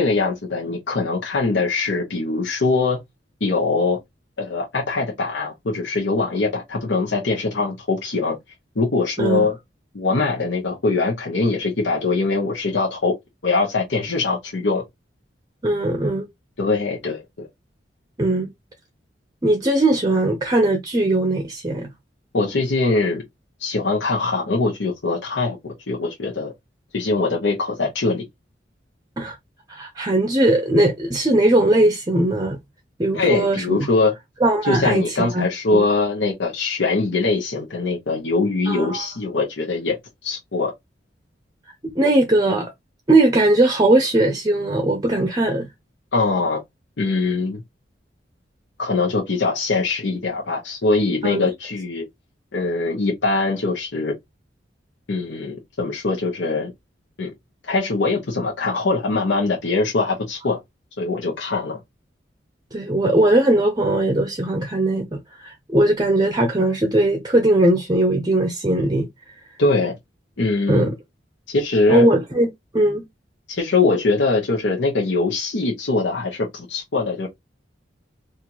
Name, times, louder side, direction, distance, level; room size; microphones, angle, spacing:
voice 1, 0.0-3.0 3.4-4.0 4.4-8.4 8.8-9.6 9.9-13.2 13.4-14.8 16.6-17.5 22.3-23.2 23.6-26.5 26.9-28.2 33.1-34.1 34.6-40.0 40.2-40.7 46.1-46.6 47.0-47.6 48.8-52.0 52.5-54.1 55.1-56.7 57.2-57.3 57.7-60.6 61.0-61.8 69.6-70.0 70.4-70.9 71.5-72.1 73.5-77.3, left 3 dB, 80° left, 0.9 m, -22 dB
voice 2, 15.6-16.3 18.2-18.5 19.4-21.9 29.2-29.4 29.7-32.6 33.0-33.9 34.4-35.5 35.7-35.9 38.7-39.1 42.0-42.7 43.1-45.7 51.2-51.5 62.7-69.1 70.7-70.9 71.9-72.5 72.7-73.0, right 1 dB, 20° right, 0.6 m, -19 dB
4.2 x 2.5 x 2.8 m
head